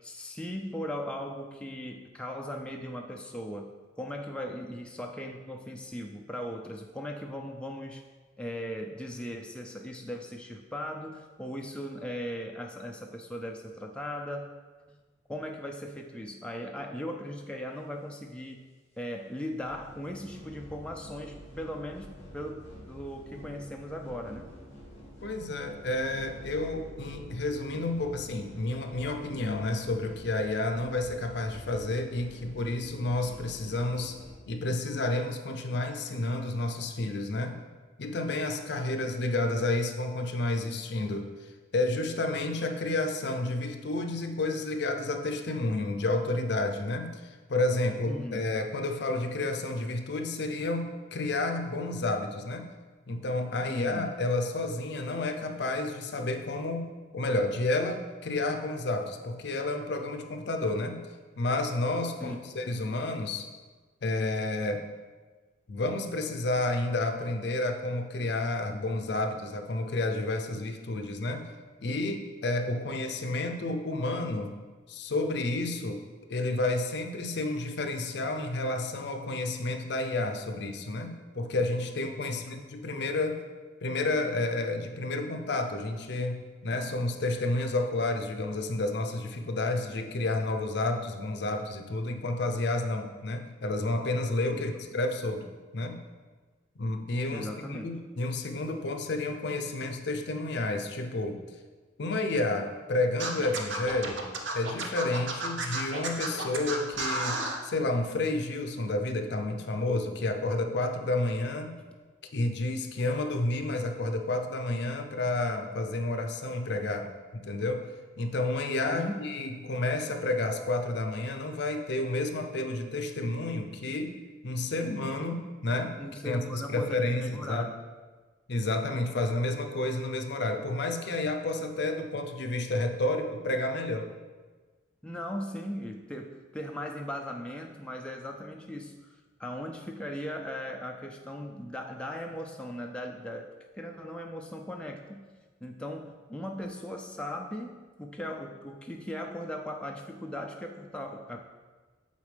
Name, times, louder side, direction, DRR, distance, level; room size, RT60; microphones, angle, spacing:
voice 1, 0.0-3.7 4.0-8.0 8.4-14.5 14.9-15.0 15.3-18.6 19.0-24.5 48.1-48.4 53.7-54.1 62.2-62.4 82.3-82.6 94.5-94.6 97.3-97.9 118.8-119.2 126.0-127.8 135.0-143.5 143.8-145.3 145.6-151.4, equal, 5° left, 1 dB, 0.3 m, -38 dB
sound 1, 19.6-34.3, equal, 35° left, 1.8 m, -48 dB
voice 2, 25.2-34.2 34.5-37.6 38.0-41.3 41.7-52.7 53.1-61.0 61.4-63.5 64.0-64.9 65.7-71.5 71.8-74.5 74.9-76.0 76.3-83.4 83.8-95.5 95.7-96.0 96.8-101.4 102.0-104.3 104.5-111.7 112.3-117.9 118.2-124.2 124.4-126.0 126.2-127.7 128.5-134.1, left 2 dB, 65° left, 5 dB, 0.6 m, -30 dB
Scratching (performance technique), 103.2-107.6, right 3 dB, 85° right, 0.8 m, -32 dB
8.3 x 4.0 x 3.3 m, 1.4 s
head